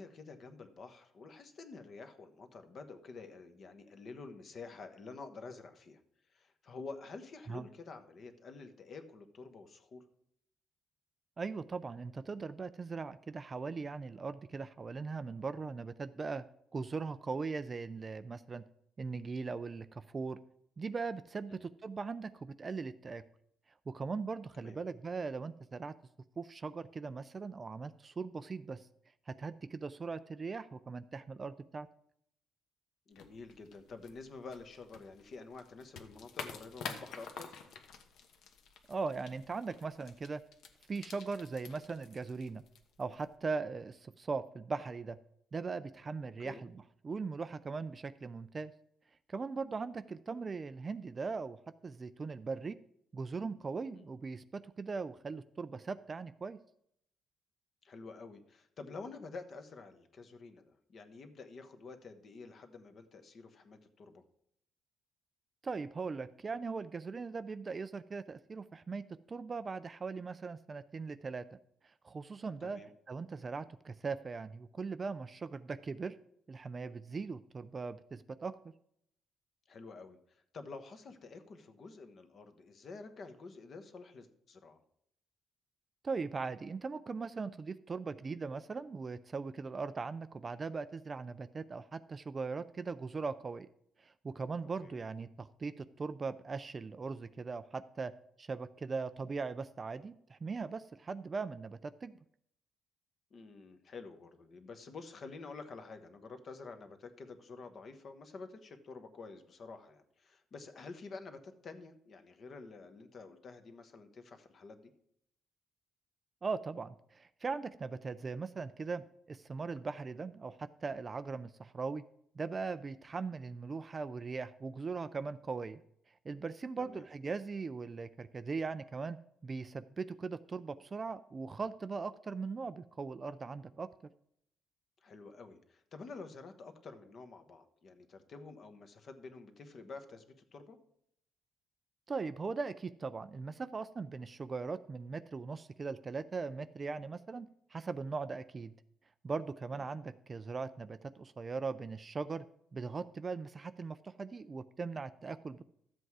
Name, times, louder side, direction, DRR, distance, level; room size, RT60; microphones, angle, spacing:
voice 1, 0.0-6.0 6.3-10.0 21.5-21.6 24.5-24.8 33.1-37.5 46.2-46.6 53.9-54.1 57.8-64.2 72.6-72.9 79.7-84.8 94.8-95.0 103.3-114.9 126.8-127.1 135.0-140.8 149.7-149.8, left 4 dB, 40° left, 8 dB, 1.1 m, -49 dB
voice 2, 11.4-16.4 16.7-18.6 19.0-20.4 20.8-23.2 23.9-25.9 26.4-28.9 29.3-31.9 38.9-40.4 40.9-42.6 43.0-45.2 45.5-48.7 49.3-52.8 53.1-56.6 65.6-71.4 72.0-72.8 73.1-76.1 76.5-78.6 86.0-93.7 94.0-98.1 98.4-102.1 116.4-122.0 122.4-125.8 126.3-129.2 129.4-133.9 142.1-148.7 149.2-152.4 152.7-155.6, right 4 dB, 25° right, 13 dB, 0.3 m, -40 dB
sound 1, 33.1-43.4, left 6 dB, 70° left, 1.2 m, -50 dB
13.0 x 7.8 x 4.7 m, 0.72 s
cardioid pair, 160°, 0 cm